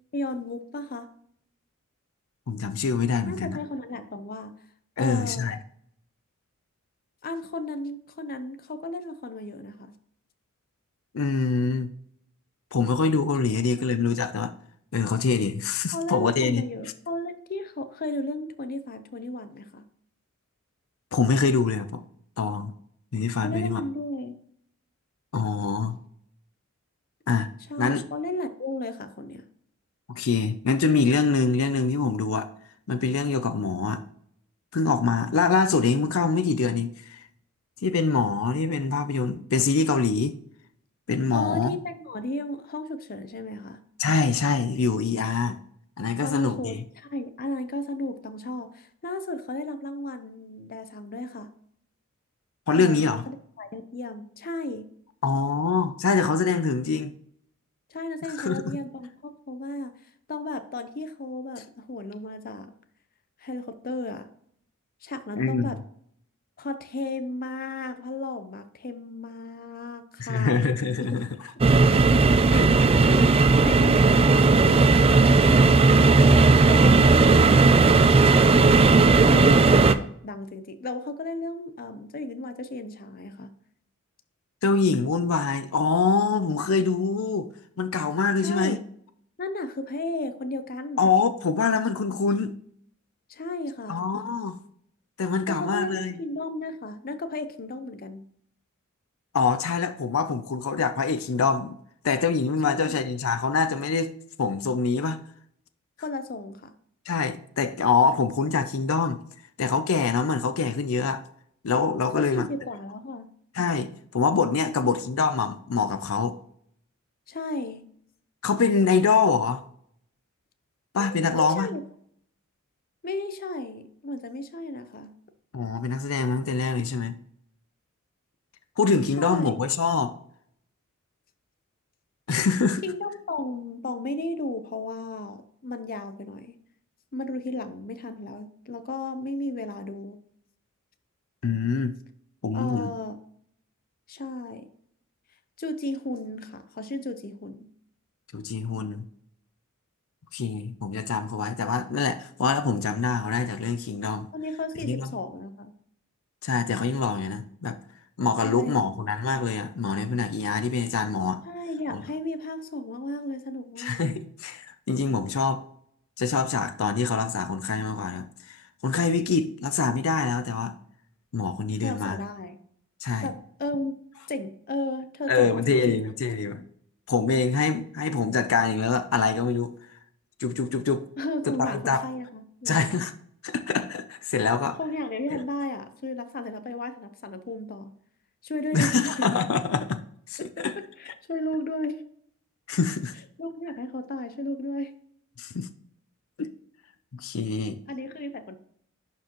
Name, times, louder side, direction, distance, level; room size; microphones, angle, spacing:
voice 1, 0.1-1.1 3.3-4.5 5.0-5.5 7.2-9.9 13.8-13.9 15.9-19.9 23.4-24.4 27.7-29.4 41.3-43.8 46.2-51.5 52.7-54.9 57.9-59.9 60.3-62.7 63.4-64.3 65.0-65.8 66.6-70.6 71.0-71.1 71.9-72.7 73.0-73.2 73.6-75.1 75.4-75.9 76.7-78.2 78.6-78.9 79.3-83.5 88.4-88.8 89.4-91.0 93.3-94.0 95.5-98.2 102.6-103.1 106.0-106.7 112.1-113.3 114.6-114.7 117.3-117.8 121.0-121.8 123.0-125.1 129.2-129.6 132.8-136.6 137.1-140.2 142.5-143.2 144.1-144.7 145.6-147.7 154.3-155.7 158.4-158.8 161.5-164.0 171.8-172.6 173.2-173.9 174.3-176.0 181.2-182.9 184.8-187.9 188.4-189.2 190.6-190.7 191.0-192.0 193.4-194.9 197.9-198.6, left 2 dB, 45° left, 0.7 m, -34 dB
voice 2, 2.5-3.6 5.0-5.6 11.1-11.9 12.7-14.5 14.9-16.6 21.1-22.0 22.4-22.7 23.1-23.8 25.3-26.0 27.3-27.5 27.8-28.0 30.1-32.5 32.9-34.0 34.7-37.2 37.8-40.4 41.1-41.8 44.0-45.6 46.0-46.8 52.7-53.2 55.2-57.1 58.3-58.7 65.4-65.8 70.2-71.3 77.0-77.1 84.6-87.5 87.8-88.8 91.0-92.5 93.9-94.6 95.2-96.2 99.3-101.8 102.0-104.1 104.4-105.2 107.1-109.2 109.6-111.2 111.6-112.5 113.6-116.4 118.4-119.6 120.9-121.7 125.5-127.2 128.8-130.1 132.3-132.8 141.4-142.0 142.4-142.9 148.3-149.1 150.3-154.3 154.9-155.1 156.4-157.8 158.2-161.4 161.9-162.0 163.8-165.6 166.2-168.6 168.8-170.7 171.3-172.2 173.0-173.3 175.3-176.6 177.1-179.7 180.4-181.0 181.6-182.0 182.7-183.1 183.4-184.8 185.3-185.4 188.7-190.0 190.3-190.8 192.7-193.1 195.4-195.7 196.4-196.5 197.1-197.8, left 5 dB, 90° left, 0.5 m, -25 dB
sound 1, 71.6-80.0, right 3 dB, 30° right, 0.4 m, -16 dB
11.0 x 4.6 x 3.0 m
head